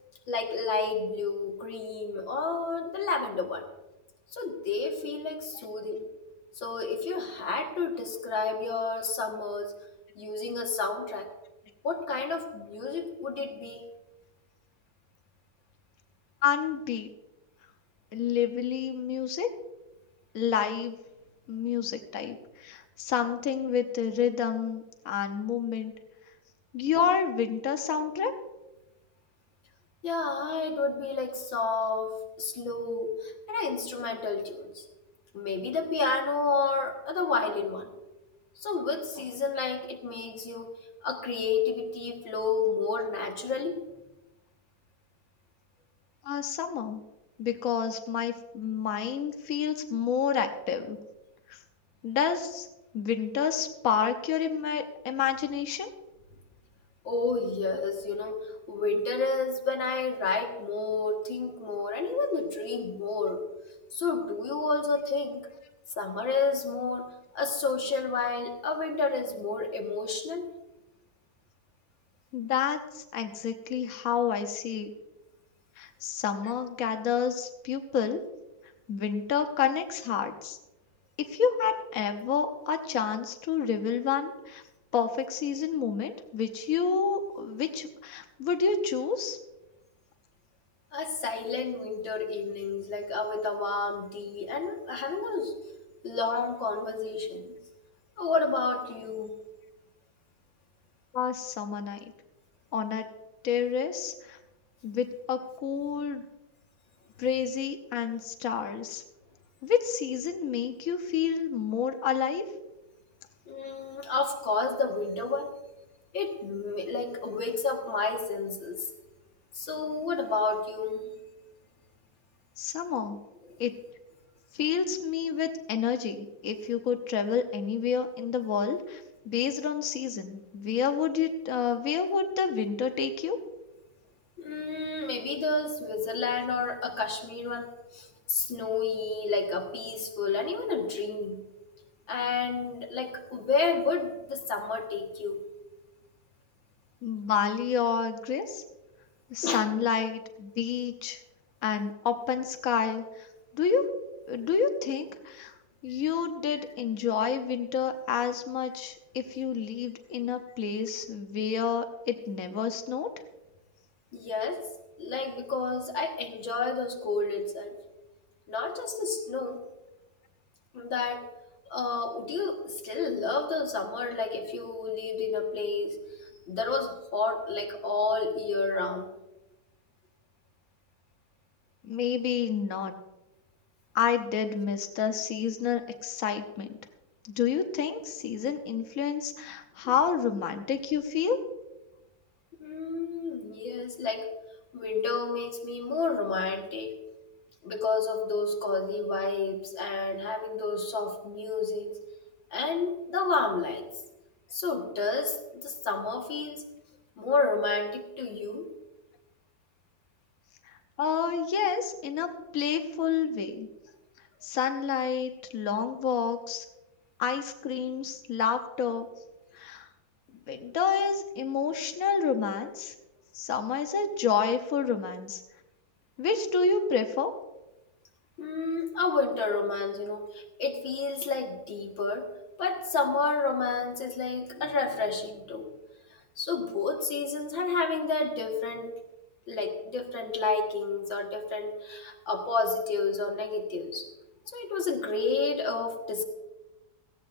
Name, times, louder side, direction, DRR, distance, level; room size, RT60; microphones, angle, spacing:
voice 1, 0.3-3.7 4.3-6.1 6.6-9.7 10.2-11.3 11.8-13.8 30.0-34.8 35.3-37.9 38.6-40.7 41.0-43.8 57.0-63.4 63.9-65.5 66.0-67.1 67.3-70.5 90.9-95.5 96.0-97.6 98.2-99.3 113.5-115.5 116.1-118.9 119.5-121.0 123.5-123.6 134.4-141.4 142.1-145.4 149.4-149.6 164.1-164.6 165.0-167.7 168.5-169.6 170.7-171.2 171.7-176.0 176.5-179.1 192.6-194.3 194.7-196.9 197.6-201.9 202.5-203.8 204.5-206.6 207.2-208.7 228.4-232.3 232.6-235.7 236.4-238.9 239.5-244.1 244.5-246.2, left 4 dB, 85° left, 2 dB, 2.5 m, -30 dB
voice 2, 16.4-17.1 18.1-19.5 20.3-20.9 21.5-25.9 26.7-28.3 46.2-47.0 47.4-51.0 51.5-51.6 52.0-52.7 52.9-55.9 72.3-74.9 75.8-78.2 78.9-80.6 81.2-84.6 84.9-89.4 101.1-102.0 102.7-103.1 103.4-104.4 104.8-106.2 107.2-109.0 109.6-112.4 122.6-123.2 123.6-123.7 124.5-133.4 147.0-148.6 149.3-151.2 151.6-153.3 153.5-153.9 154.3-155.5 155.8-163.1 181.8-182.9 183.9-186.7 187.2-191.4 210.7-213.7 214.4-216.6 217.2-219.1 219.5-219.9 220.5-222.9 223.3-225.4 226.2-227.3, left 7 dB, 55° left, 6 dB, 1.2 m, -29 dB
18.0 x 15.5 x 2.6 m, 0.99 s
omnidirectional pair, 2.0 m